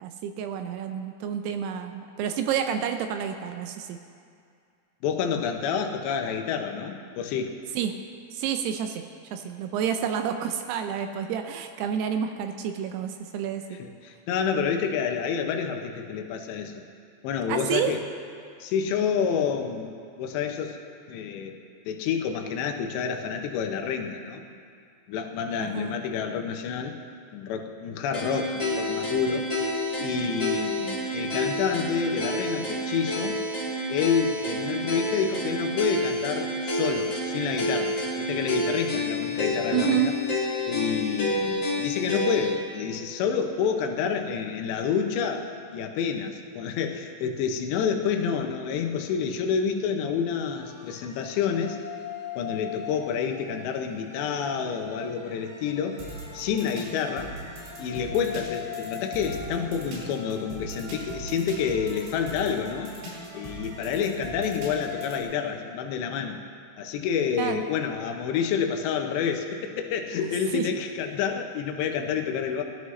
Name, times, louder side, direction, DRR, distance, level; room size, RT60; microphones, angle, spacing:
voice 1, 0.0-4.0 7.8-8.0 8.3-9.0 9.3-13.6 17.5-18.0 25.6-25.9 39.7-40.2 67.4-67.6 70.5-70.7, right 8 dB, 80° right, 7 dB, 2.5 m, -29 dB
voice 2, 5.0-7.5 13.8-16.8 17.2-18.0 18.6-19.9 20.2-20.8 21.1-21.6 21.8-24.5 25.1-27.0 27.3-29.5 30.0-33.4 33.9-40.1 40.7-51.8 52.4-56.0 56.3-57.3 57.8-62.9 63.3-66.4 66.8-72.6, left 7 dB, 85° left, 4 dB, 3.0 m, -28 dB
sound 1, 28.1-42.6, left 1 dB, 35° left, 1.2 m, -29 dB
sound 2, 50.5-65.2, left 2 dB, 65° right, 4.1 m, -39 dB
18.5 x 12.5 x 3.2 m, 2.4 s
omnidirectional pair, 5.0 m